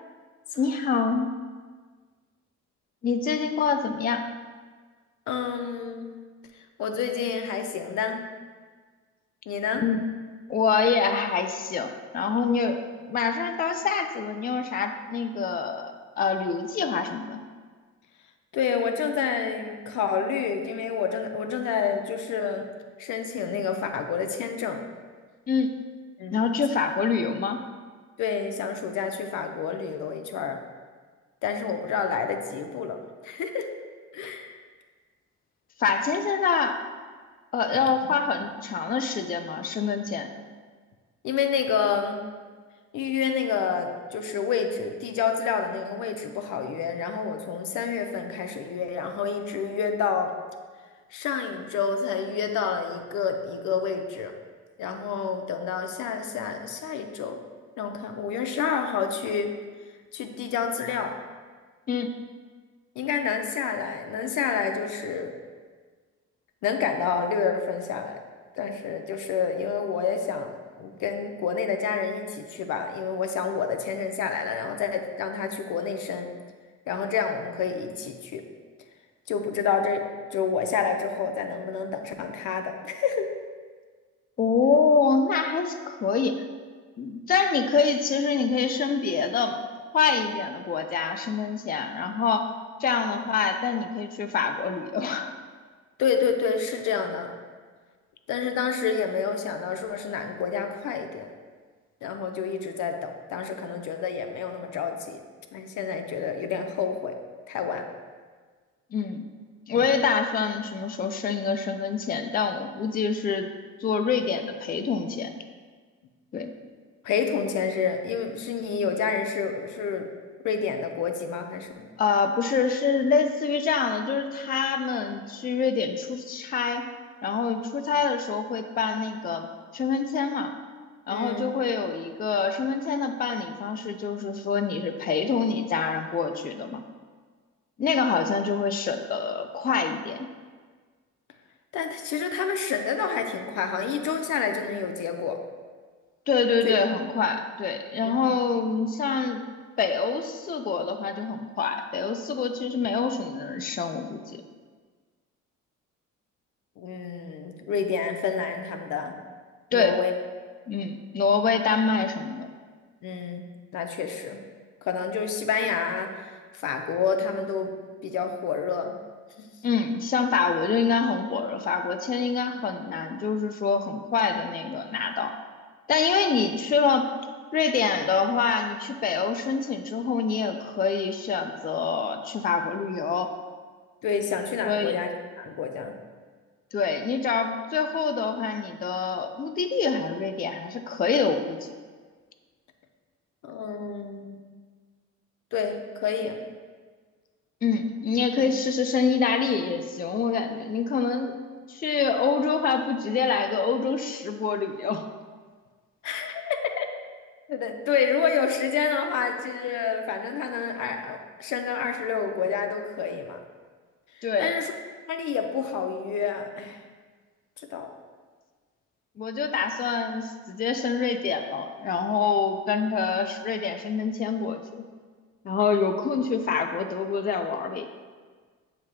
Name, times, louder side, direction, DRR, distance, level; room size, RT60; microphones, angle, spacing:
voice 1, 0.6-1.3 3.0-4.2 9.8-10.0 10.5-17.4 25.5-25.7 26.3-27.6 35.8-36.8 37.5-40.3 61.9-62.1 84.4-86.3 87.0-89.6 89.9-92.4 92.8-95.3 108.9-109.3 109.7-113.5 113.8-115.3 116.3-116.5 122.0-126.8 127.2-129.5 129.7-130.5 131.1-136.8 137.8-140.3 146.3-149.4 149.8-154.4 159.7-160.0 160.7-162.5 169.6-175.3 175.9-177.1 177.5-183.3 184.6-185.0 186.7-191.7 197.6-201.4 201.7-205.1 214.2-214.6 219.2-224.8 225.4-227.9, left 6 dB, 30° left, 7 dB, 0.4 m, -26 dB
voice 2, 5.3-6.2 6.8-8.3 9.5-9.9 18.5-22.7 23.0-24.8 26.2-26.4 28.2-30.6 31.4-33.0 33.2-33.7 34.1-34.6 41.2-42.2 42.9-50.3 51.1-54.3 54.8-57.4 57.8-59.5 60.1-61.2 63.0-65.3 66.6-68.2 68.5-76.3 76.9-78.4 79.3-80.1 80.3-83.3 96.0-97.3 98.3-101.3 102.0-105.2 105.5-107.2 107.5-107.8 109.7-109.9 117.0-120.1 120.4-121.9 131.1-131.5 141.7-145.4 146.6-146.7 148.0-148.4 156.8-159.2 159.7-160.1 163.0-164.4 164.8-166.2 166.5-167.7 168.0-168.9 184.0-185.1 185.4-186.0 193.4-194.4 195.5-196.4 198.4-198.5 206.0-206.9 207.5-213.4 214.1-214.7 215.1-216.8 217.6-217.9, left 7 dB, 75° left, 6 dB, 0.6 m, -28 dB
7.0 x 2.9 x 4.7 m, 1.5 s
cardioid pair, 90°, 30 cm